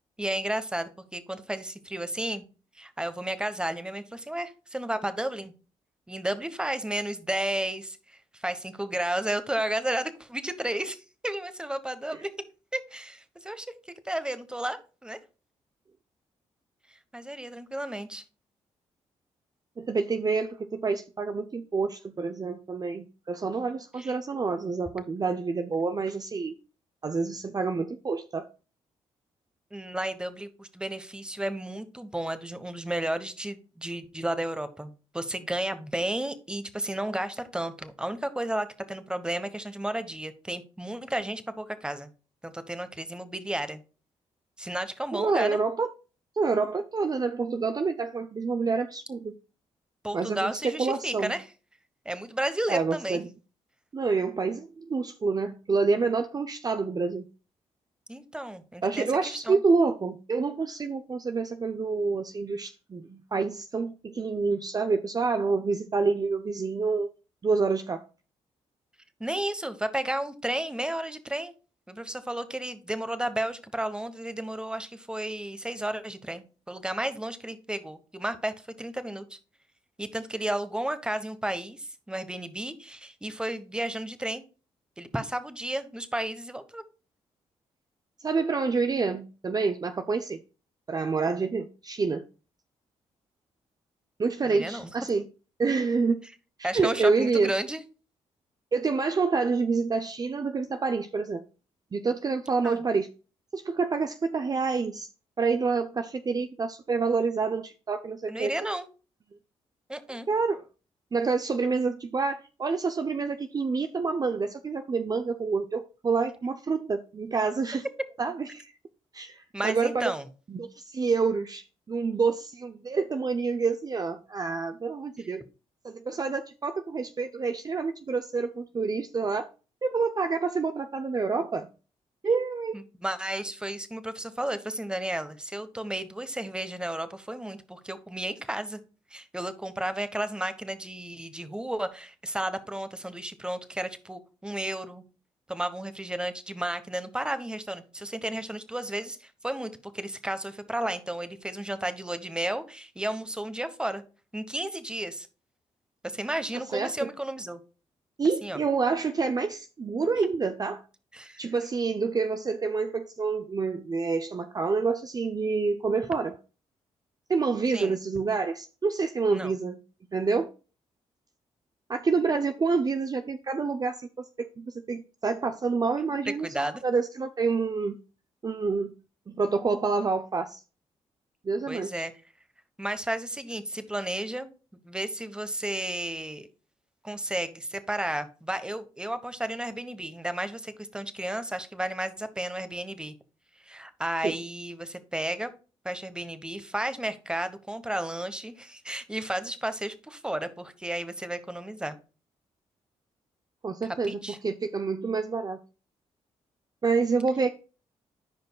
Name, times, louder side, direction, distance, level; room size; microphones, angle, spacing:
voice 1, 0.2-2.4 2.8-5.5 6.1-12.3 12.7-15.2 16.9-18.2 24.0-24.2 29.7-42.1 42.4-43.8 44.6-45.6 50.0-51.5 52.0-53.2 58.1-59.6 69.2-71.5 71.9-79.4 80.0-84.4 85.0-86.8 94.4-94.9 96.6-97.8 102.6-102.8 108.3-108.9 109.9-110.3 119.5-120.2 132.7-138.8 139.1-145.0 145.5-154.0 154.3-155.3 156.0-157.6 158.4-158.6 161.1-161.4 167.7-168.0 169.3-169.5 176.4-176.8 181.7-182.1 182.8-184.5 184.8-186.5 187.0-193.1 193.6-195.5 195.8-202.0 203.8-204.4, right 1 dB, 5° right, 1.1 m, -33 dB
voice 2, 19.8-26.5 27.0-28.5 45.1-45.9 46.4-49.3 50.1-51.3 52.7-53.3 53.9-57.3 58.8-67.1 67.4-68.0 88.2-90.4 90.9-92.2 94.2-95.3 95.6-96.2 96.6-97.5 98.7-101.4 101.9-103.1 103.5-105.1 105.4-108.5 110.3-110.6 111.1-117.9 118.2-118.7 119.1-120.1 120.5-125.4 125.8-129.5 129.8-131.7 132.2-132.8 156.7-157.1 158.2-160.8 161.4-166.4 167.3-169.8 170.1-170.5 171.9-174.1 174.4-178.0 178.4-179.0 179.3-180.6 181.4-181.9 194.2-194.3 203.6-205.6 206.8-207.5, right 4 dB, 35° right, 0.6 m, -28 dB
14.0 x 5.1 x 2.3 m
cardioid pair, 70°, 12 cm